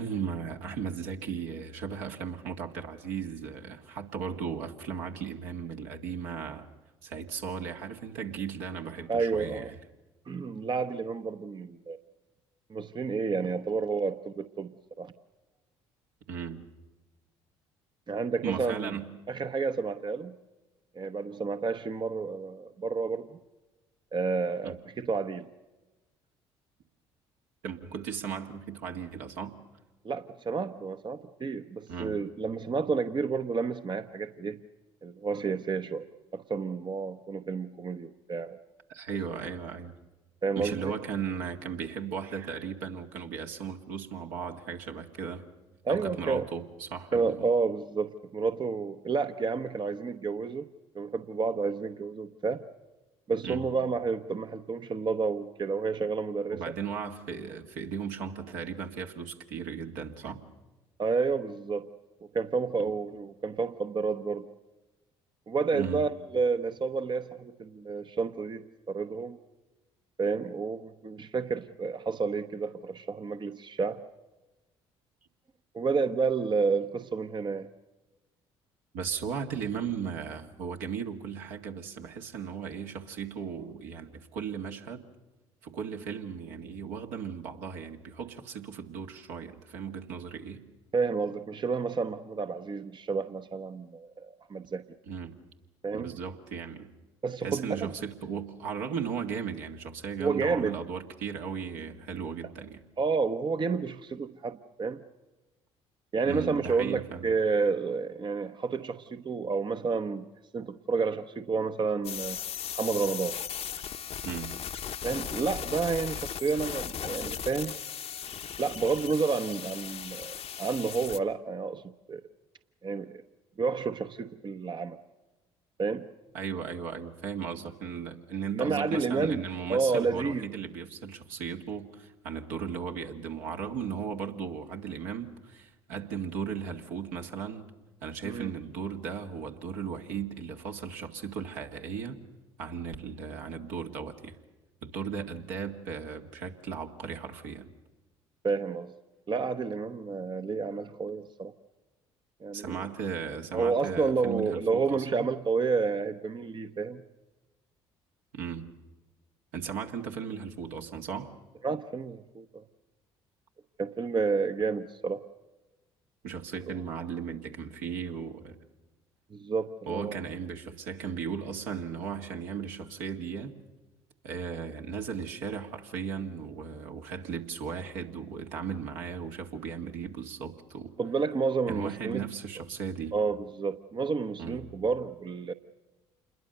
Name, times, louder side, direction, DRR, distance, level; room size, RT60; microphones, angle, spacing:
voice 1, 0.0-6.7 7.0-9.8 16.3-16.6 18.4-19.1 24.6-24.8 27.6-29.6 31.9-32.2 38.9-39.9 40.6-45.5 45.9-47.5 53.4-53.7 56.5-60.4 65.7-66.0 78.9-85.1 85.6-90.6 95.1-95.4 95.9-96.9 97.4-102.8 106.2-107.3 114.2-114.5 126.3-137.7 138.0-142.2 142.6-144.4 144.8-147.7 152.5-155.3 158.3-158.7 159.5-161.3 166.2-168.6 169.9-173.6 174.2-180.9 181.7-183.1 184.4-184.6, right 7 dB, 70° right, 2 dB, 2.1 m, -36 dB
voice 2, 9.1-9.7 10.3-12.0 12.7-14.7 15.0-15.1 18.1-18.9 19.3-20.3 20.9-23.3 24.1-25.5 30.0-34.6 35.0-36.1 36.3-38.6 40.4-40.9 45.8-46.5 47.1-50.7 50.9-52.6 53.3-56.7 61.0-61.9 62.3-64.5 65.5-69.4 70.2-74.0 75.7-77.7 90.9-94.8 95.8-96.1 97.2-97.9 100.2-100.7 103.0-105.0 106.1-110.3 110.5-112.4 112.7-113.4 115.0-117.8 118.6-121.8 122.1-122.2 122.8-123.1 123.6-125.0 125.8-126.1 128.5-129.4 129.7-130.5 138.2-138.5 148.4-148.9 149.3-151.5 152.4-152.8 153.5-157.0 161.6-162.6 163.8-165.2 166.7-166.8 169.3-170.1 181.0-182.2 183.1-185.5, right 4 dB, 35° right, 9 dB, 1.0 m, -30 dB
sound 1, 112.0-121.2, left 8 dB, 45° left, 1.0 m, -37 dB
28.0 x 21.5 x 6.7 m, 1.1 s
hypercardioid pair, 50°, 14 cm